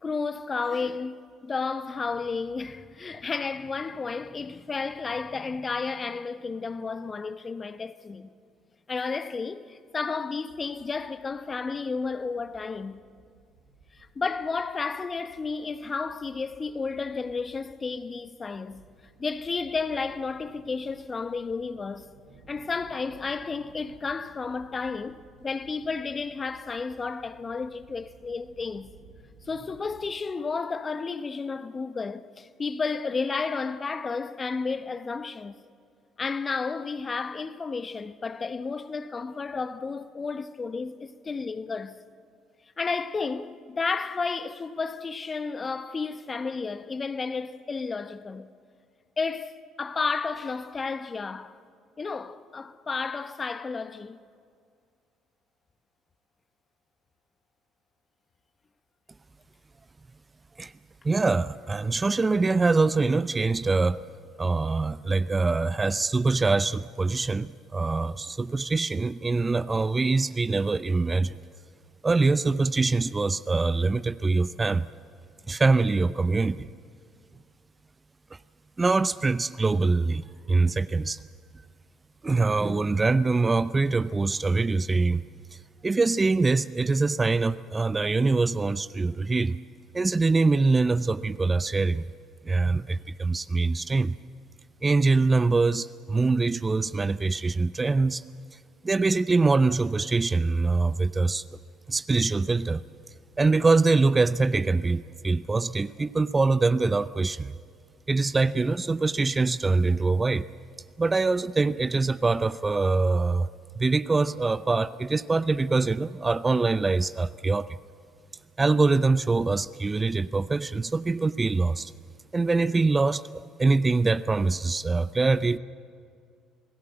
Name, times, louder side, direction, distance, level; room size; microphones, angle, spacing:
voice 1, 0.0-8.3 8.9-13.0 13.9-18.8 19.2-22.1 22.5-28.9 29.4-35.5 36.2-42.0 42.8-48.5 49.2-51.6 52.0-54.2, left 4 dB, 35° left, 1.1 m, -32 dB
sound 1, 10.5-30.1, right 4 dB, 80° right, 2.8 m, -57 dB
voice 2, 61.0-64.0 64.4-71.4 72.0-74.9 75.5-76.7 78.8-81.2 82.2-85.2 85.8-89.6 89.9-92.1 92.5-94.1 94.8-98.2 98.8-101.4 101.9-102.8 103.4-107.6 108.1-110.5 111.0-113.5 113.7-117.8 118.6-121.9 122.3-125.6, right 3 dB, 25° right, 0.6 m, -24 dB
29.0 x 17.5 x 7.8 m
hypercardioid pair, 50°, 0 cm